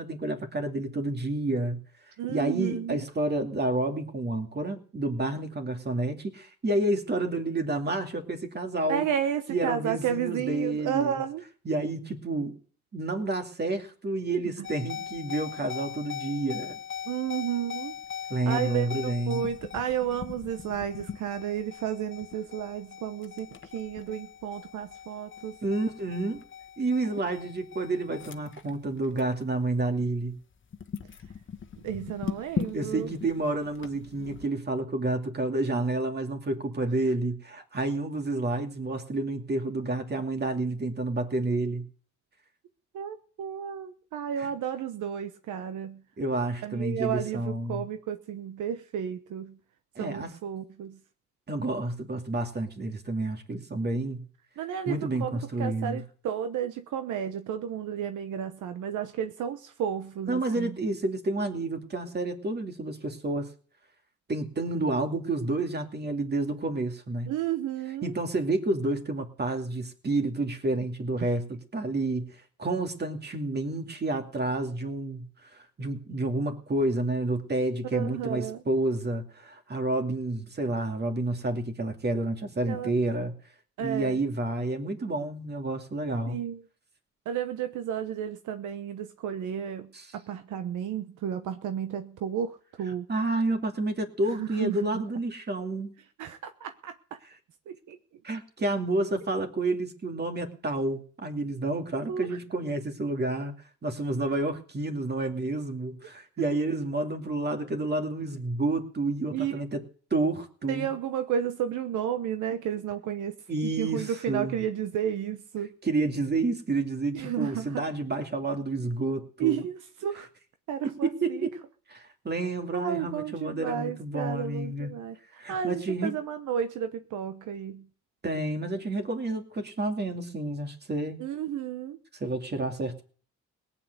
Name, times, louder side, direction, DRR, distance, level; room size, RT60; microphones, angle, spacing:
voice 1, 0.0-1.8 2.3-9.1 9.5-11.2 11.6-12.6 12.9-16.8 18.3-19.5 25.6-26.4 26.8-30.4 32.7-41.8 44.4-44.5 46.2-47.9 49.9-50.4 51.5-54.3 54.9-56.0 60.3-63.5 64.3-67.3 68.0-72.3 72.6-75.3 75.5-83.4 83.8-86.4 89.9-90.2 93.1-95.9 97.2-97.4 98.2-103.5 103.8-109.8 110.1-110.9 113.5-114.6 115.8-119.6 120.8-121.6 121.9-124.9 125.4-126.2 128.2-131.2 132.2-133.0, right 2 dB, 35° right, 6 dB, 2.5 m, -30 dB
voice 2, 2.2-3.0 8.9-11.4 17.1-17.9 18.5-23.5 23.7-25.5 31.8-33.1 42.9-46.0 46.6-49.5 50.0-51.0 54.6-60.7 67.3-68.1 77.9-78.6 82.7-82.9 83.8-84.2 86.3-86.6 87.3-89.9 90.1-93.1 94.4-95.0 96.2-96.9 97.7-98.0 102.1-102.3 109.3-109.5 110.7-113.3 113.8-115.7 117.1-117.8 119.4-120.3 120.7-121.4 122.7-125.2 125.5-127.8 131.2-132.0, right 9 dB, 80° right, 8 dB, 1.1 m, -32 dB
sound 1, 14.6-29.4 29.8-30.1 30.6-34.4, left 8 dB, 40° left, 1.3 m, -40 dB
18.0 x 8.8 x 6.7 m, 0.43 s
cardioid pair, 90°, 30 cm